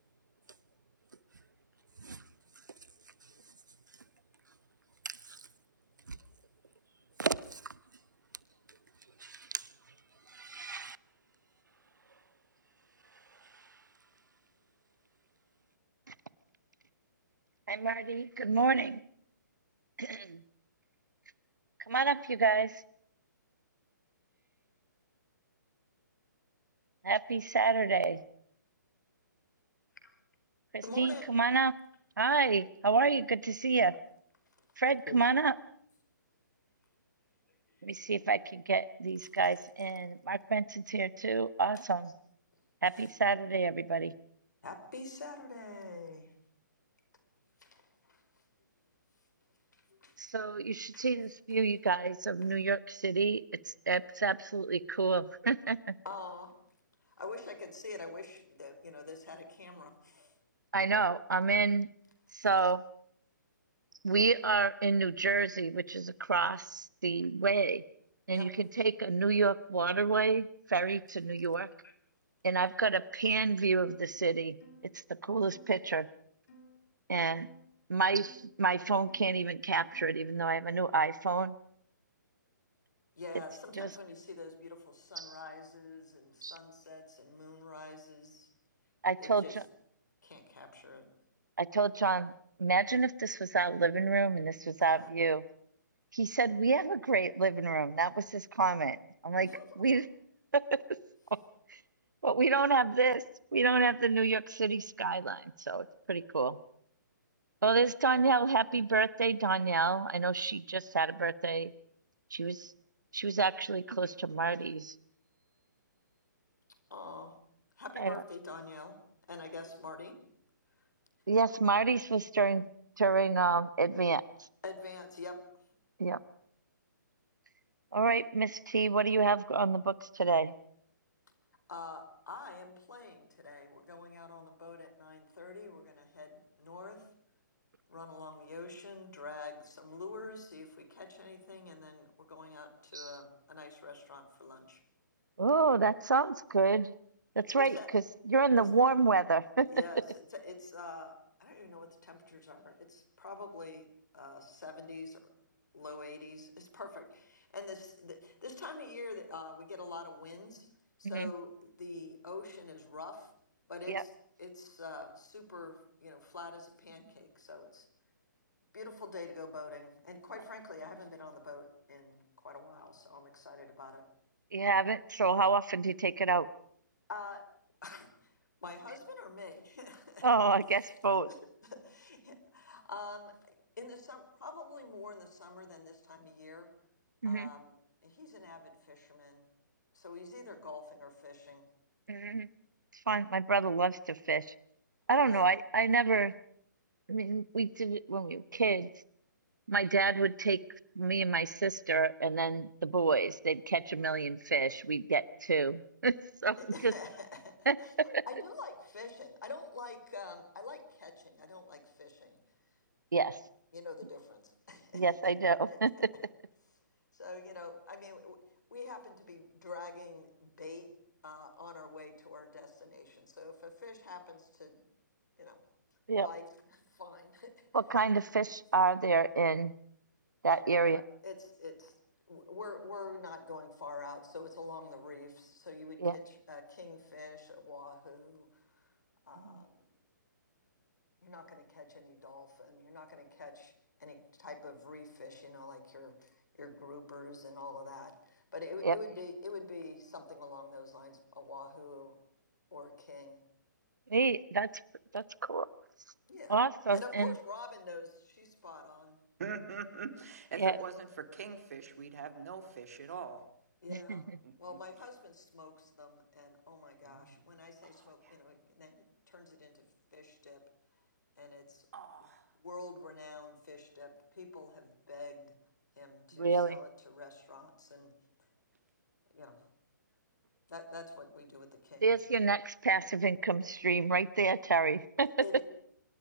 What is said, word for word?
Hi, Marty. Good morning. Come on up, you guys. Happy Saturday. Christy, come on up. Hi, how are you? Good to see you. Fred, come on up. Let me see if I can get these guys in. Mark Benson's here too. Awesome. Happy Saturday, everybody. Happy Saturday. So you should see this view, you guys, of New York City. It's it's absolutely cool. Oh, I wish I could see it. I wish that, you know, this had a camera. I know. I'm in. So we are in New Jersey, which is across the way, and you can take a New York waterway ferry to New York. And I've got a pan view of the city. It's the coolest picture, and My my phone can't even capture it, even though I have a new iPhone. Yeah, it's sometimes just, when you see those beautiful sunrises and sunsets and moonrises, I told you can't capture it. I told John, imagine if this was our living room and this was our view. He said, "We have a great living room." That was his comment. I'm like, we, but we don't have this. We don't have the New York City skyline, so it's pretty cool. Well, there's Danielle. Happy birthday, Danielle. I know she just had a birthday. She was she was actually close to Marty's. Oh, happy and, birthday, Danielle. And I guess Marty? Yes, Marty's was during during um advance. Advance, yep. Yep. All right, Miss T, what do you have on the books today? Uh, I am playing today. We're going out on the boat at nine thirty. We're going to head north, run along the ocean, drag some lures, see if we catch anything, and then we're going out to a, a nice restaurant for lunch. Oh, that sounds good. That's right, because you're in the warm weather. Yes, it's, it's uh, I don't even know what the temperatures are. It's probably uh, seventies or low eighties. It's perfect. And this this time of year, uh, we get a lot of winds, so mm-hmm. the ocean is rough, but it's, yep. it's uh, super, you know, flat as a pancake. So it's a beautiful day to go boating. And quite frankly, I haven't been on the boat in quite a while, so I'm excited about it. You haven't? So how often do you take it out? Uh, my husband or me? Oh, I guess both. um, in the summer, probably more in the summer than this time of year. Mm-hmm. Um, he's an avid fisherman, so he's either golfing or fishing. Mm-hmm. It's fun. My brother loves to fish. I don't know. I, I never, I mean, we did it when we were kids. My dad would take me and my sister and then the boys. They'd catch a million fish. We'd get two. So just. I do like fishing. I don't like, um, I like catching. I don't like fishing. Yes. You know the difference. Yes, I do. So, you know, I mean, we happen to be dragging bait uh, on our way to our destination. So if a fish happens to, you know, yep. bite, fine. What kind of fish are there in that area? It's, it's, we're, we're not going far out, so it's along the reefs. So you would yeah. catch uh, kingfish, a wahoo. Uh, you're not going to catch any dolphin. You're not going to catch any type of reef fish, you know, like your your groupers and all of that. But it, yep. it would be it would be something along those lines, a wahoo or a king. Neat. That's that's cool. Yeah. Awesome. And of course, and Robin knows. She's spot on. If yeah. it wasn't for kingfish, we'd have no fish at all. Yeah. Well, my husband smokes them, and oh my gosh, when I say smoke, you know, then turns it into fish dip, and it's oh, world-renowned fish dip. People have begged him to really? sell it to restaurants, and you know, that that's what we do with the king. There's your next passive income stream right there, Terry. it,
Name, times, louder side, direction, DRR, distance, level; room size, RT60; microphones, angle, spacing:
voice 1, 7.2-7.6 9.2-9.7 10.3-11.0 17.7-19.0 20.0-20.4 21.9-22.8 27.0-28.2 30.7-31.8 32.2-33.9 34.8-35.5 37.8-42.1 42.8-44.1 50.2-53.4 53.9-55.9 60.7-61.9 62.3-62.8 64.0-67.8 68.3-71.7 72.4-74.6 75.2-76.1 77.1-77.5 77.9-81.6 83.8-83.9 85.2-85.3 86.4-86.5 89.0-89.6 91.6-92.3 92.6-95.4 96.1-99.0 99.2-99.5 99.8-100.1 100.5-100.8 101.7-101.8 102.2-103.2 103.5-106.6 107.6-111.7 112.3-112.7 113.1-114.9 118.0-118.2 121.3-122.7 123.0-124.2 126.0-126.2 127.9-130.5 142.9-143.1 145.4-146.9 147.4-149.7 161.0-161.3 163.9-164.0 174.5-176.5 180.2-181.3 187.2-187.5 192.1-192.5 193.1-194.5 195.1-196.3 197.1-198.9 199.7-200.6 201.0-206.2 206.4-206.6 206.8-206.9 207.7-208.2 213.1-213.4 214.9-216.1 226.1-226.3 227.7-229.7 230.4-231.0 236.0-236.2 239.5-239.6 248.8-249.0 254.1-254.7 255.1-255.7 256.5-257.3 260.6-260.8 263.9-264.2 276.4-276.8 282.0-285.3, right 4 dB, 70° right, 19 dB, 1.0 m, -29 dB
voice 2, 30.8-31.3 35.1-35.2 37.7-37.8 42.9-43.1 44.6-46.3 47.6-48.2 49.7-50.2 50.9-51.1 52.4-52.5 56.0-56.6 57.0-60.3 68.3-68.5 71.8-71.9 83.2-88.5 89.2-89.6 90.2-91.1 94.8-95.1 99.4-100.0 116.9-117.4 117.8-119.0 119.3-120.2 124.6-125.4 131.7-137.1 137.9-144.8 147.6-147.9 148.6-148.7 149.7-153.9 154.1-155.3 155.7-160.7 161.0-163.3 163.7-164.1 164.4-167.9 168.7-174.0 177.1-177.5 177.8-178.3 178.6-180.3 181.2-186.7 187.2-187.8 188.0-189.5 189.9-191.6 195.3-195.5 206.6-207.5 207.8-207.9 208.3-212.4 213.7-215.2 215.7-215.8 217.1-218.4 218.7-220.9 221.2-224.8 225.4-225.6 226.2-227.5 230.5-231.9 232.3-238.5 239.3-239.8 241.2-243.7 244.0-252.1 252.7-253.4 256.3-256.6 256.9-259.2 263.8-264.3 264.6-270.6 271.4-271.9 272.6-275.5 276.0-278.1 279.3-279.6 280.7-282.1 285.2-285.6, left 3 dB, 65° left, 9 dB, 4.9 m, -46 dB
sound 1, 73.8-74.1 74.6-74.9 75.5-75.7 76.5-76.8 77.4-77.6 78.2-78.5 79.1-79.4 79.9-80.2, right 2 dB, 50° left, 5.5 m, -56 dB
voice 3, 259.4-263.4 264.4-264.8 267.0-267.4 267.8-268.4 271.9-272.5, right 6 dB, 50° right, 8 dB, 3.2 m, -43 dB
25.5 x 22.5 x 5.2 m, 0.63 s
figure-of-eight pair, 130°, 10 cm